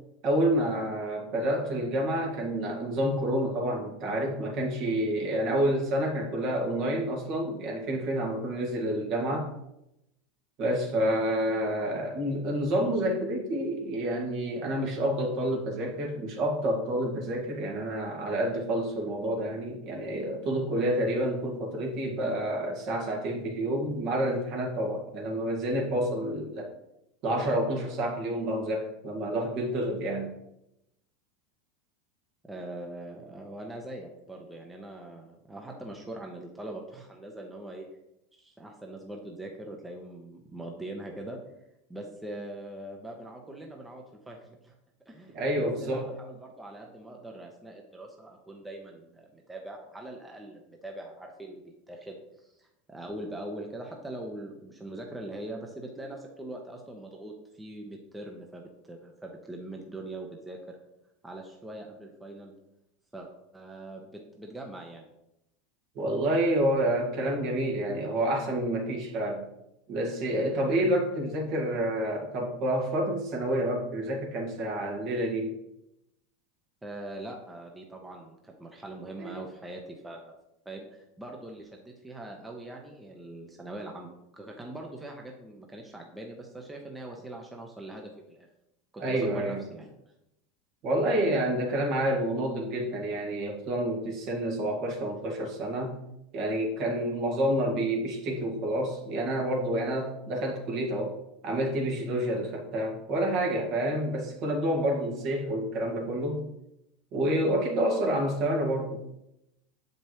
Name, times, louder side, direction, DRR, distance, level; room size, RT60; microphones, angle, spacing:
voice 1, 0.2-9.5 10.6-26.7 27.2-30.3 45.3-46.1 66.0-69.4 69.9-75.6 79.2-79.4 89.0-89.6 90.8-96.0 96.3-101.1 101.4-106.5 107.1-109.1, right 1 dB, 50° right, 0 dB, 1.9 m, -28 dB
voice 2, 32.5-37.9 38.3-41.4 41.9-44.7 45.1-60.8 61.2-62.5 63.1-65.1 76.8-80.4 80.6-88.5 88.9-89.9, right 1 dB, 10° right, 1 dB, 1.0 m, -42 dB
7.2 x 5.3 x 3.1 m, 0.84 s
hypercardioid pair, 100°, 0 cm